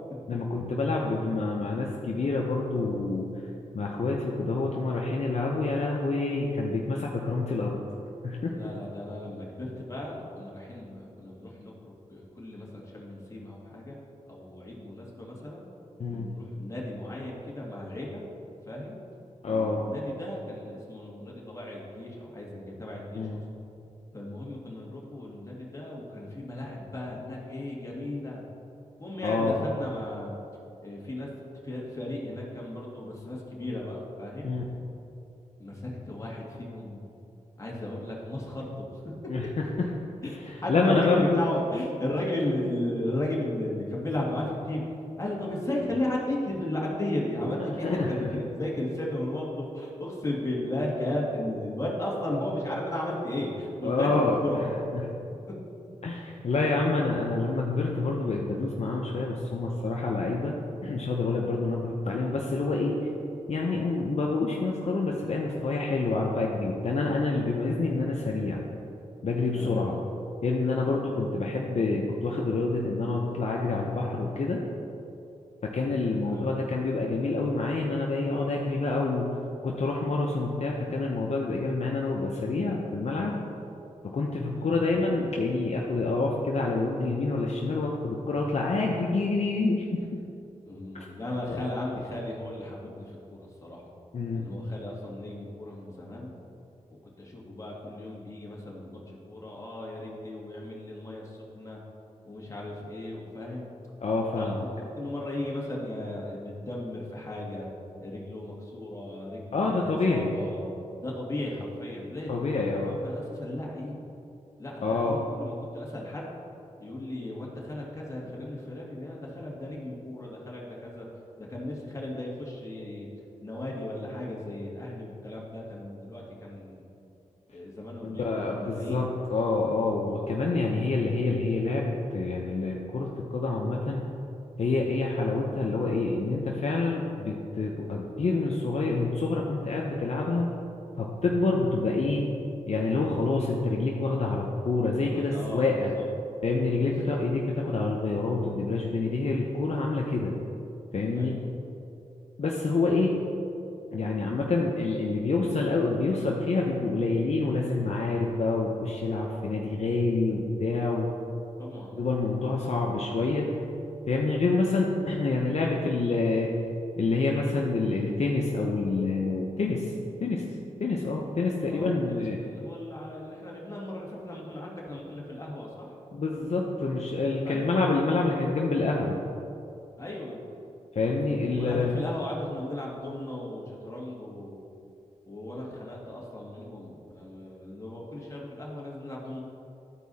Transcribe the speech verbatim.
لمّا كنت بالعب مع مع ناس كبيرة برضه مع أخواتي وكدهوّة وهُم رايحين يلعبوا، يا لهوي! كان بيتمسح بكرامة الأرض. لا، لا، ده أنا لمّا كبرت بقى وكنا رايحين كنا بنروح نخرج كل مثلًا شم نسيم أو حاجة أو عيد مناسبة مثلًا، إمم. نروح نادي معيّن كده مع العيلة فاهم؟ آه. النادي ده كان اسمه نادي طلائع الجيش أو حاجة زي كده تبع الجيش إمم. أصلًا. فالمهم كنا نروحوا النادي ده وكان في ملاعب بقى هناك إيه جميلة. المهم يعني آه. دخلنا مع آآ في ناس ف فريق هناك كان برضه بس ناس كبيرة بقى فاهم؟ إمم. مسكت واحد فيهم عايز أقول لك مسخرته. لأ، حتى ما أنا الراجل برضه بتاعه الراجل ال الراجل اللي كان بيلعب معاه في الteam قال له: "طب إزاي خلّيه يعدّيك العدّية دي؟" عمل له كده كان كان إزاي كان سامع الموقف أقسم بالله كان ال الواد أصلًا هو مش عارف أنا عملت إيه، وخايف من آه. الكورة أصلًا. لا يا عم أنا أنا لمّا كبرت برضه بقيت بادوس معاهم شوية، بس هُم الصراحة لعيبة، مش هاقدر أقول لك برضه إن أنا ضغطت عليهم، بس اللي هو إيه، يعني م ما بقوش يمسخروني بس باقي مستوايا حلو، عارف أجري وبتاع، أنا أنا اللي بيميزني إن أنا سريع، باجري بسرعة، آه. غير إن أنا برضه كنت باحب كنت واخد رياضة إن أنا باطلع أجري على البحر وكده، فكان الموضوع ده آه. كان بيبقى جميل أوي معايا إن أنا بقى إيه، أقعد أجري بقى وكنت أروح marathon وبتاع، فكان الموضوع بيبقى جامد معايا إن أنا بابقى سريع في الملعب. فكنت في الكورة دايمًا تلاقيني آخد أقف كده على الودن اليمين والّا الشمال وآخد الكورة وأطلع أجري، جري. إمم، لا أنا خال عندي خالي هو اللي حببني في الكورة الصراحة، إمم. يعني هو خالي أصلًا نجم كورة من زمان، وكنت أشوفه بقى كل يوم بييجي مثلًا ماتش كورة، آه يا رجلي ويعمل لي المَيّة السخنة ومش عارف إيه وفاهم، آه فاهمك. فكان كل مرة ييجي مثلًا ي متدمر في حاجة، رجله مكسورة، آه ده رجل طبيعي. إصابة، ده طبيعي حرفيًا، ليه؟ طبيعي آه. هو كان أساسًا لعيب، لأ لعيب، آه. كل ما كنت أسأل حد يقول لي: "هو أنت خالك كذا الفلان الفلاني؟" "يا ده خالك ده نجم كورة، ده خالك ده كذا." ده كان نفسي خالد ده يخش نوادي والّا حاجة زي الأهلي والكلام ده، كان دلوقتي كان آآ زمانه ب نجم بالضبط وزعيم. آه، آه، وكمان يعني هي اللي هي اللي هي لعبة يعني ال كرة القدم عامةً هي هي حلاوتها اللي هو إيه، إن أنت فعلًا بتبقى كبير من صغير من صغرك وأنت قاعد بتلعبها، فبتكبر بتبقى إيه، يعني اللي هو خلاص أنت رجليك واخدة على الكورة زي كده آه السواقة، بالضبط، فاهمني، رجليك بتا إيديك بتاخد على الغيارات والدبرياج والدنيا دي، هي الكورة عاملة كده، فاهمني، أيوه. بس هو إيه يعني عامةً ال اللي بيوصل أوي بيوصل فيها بيبقوا قليلين ولازم معارف بقى ويخش يلعب في نادي غالي وبتاع و طبعًا. بيبقى الموضوع صعب شوية، فاهمني، غير مثلًا يعني لعبة ال اللي هي مثلًا ال التنس أو ال التنس، تنس، تنس آه، تنس آه تقريبًا التنس اللي هو ال اللي إحنا لعبناه المرة اللي فاتت لمّا كنا عندك لمّا كنا في القهوة صح؟ بالضبط مش ال كان أيوه. الملعب الملعب اللي كان جنب القهوة، أيوه. فاهمني، ال وقعدنا في القهوة قعدنا كنا بنلعب دومينو وشطرنج و و وأنا اتخنقت أصلًا منهم، آآ اللي هو كل شوية نروح القهوة لازم نلعب دومينو.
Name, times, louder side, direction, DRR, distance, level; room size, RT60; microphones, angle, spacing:
voice 1, 0.3-3.3 3.7-7.8 8.2-8.6 16.0-16.3 19.4-19.9 23.1-23.4 29.2-29.6 34.4-34.6 39.3-39.5 39.8-39.9 40.2-41.4 47.8-48.3 53.8-54.6 54.9-55.1 56.0-60.6 60.8-63.0 63.5-68.6 69.2-70.0 70.4-74.6 75.6-79.4 79.6-83.4 84.0-90.1 90.9-91.0 91.5-91.6 94.1-94.5 104.0-104.6 109.5-110.3 112.3-113.0 114.8-115.2 128.0-134.1 134.6-140.5 141.0-142.3 142.7-145.9 146.4-150.3 150.9-151.3 152.4-153.2 153.9-161.1 161.9-163.5 164.1-166.5 167.0-169.9 170.2-170.5 170.8-172.4 176.1-179.2 180.9-181.9, left 3 dB, 55° left, -1 dB, 0.8 m, -27 dB
voice 2, 8.5-14.0 14.3-15.6 16.1-18.2 18.7-19.0 19.4-23.4 24.1-28.4 29.0-30.4 30.8-31.3 31.6-34.5 35.6-37.1 37.6-39.1 40.2-44.8 45.2-54.8 69.5-70.0 76.2-76.6 84.5-84.8 90.7-93.9 94.3-96.3 96.9-101.8 102.3-103.7 104.4-107.7 108.0-110.7 111.0-114.0 114.6-116.3 116.8-121.1 121.4-123.1 123.4-126.8 127.5-129.1 145.1-146.0 146.8-147.2 151.1-151.5 161.6-162.1 171.6-175.9 177.4-177.8 180.0-180.4 181.4-184.6 185.3-189.4, left 1 dB, 25° left, -4 dB, 2.1 m, -35 dB
12.5 x 4.7 x 4.1 m, 2.7 s
cardioid pair, 65°, 13 cm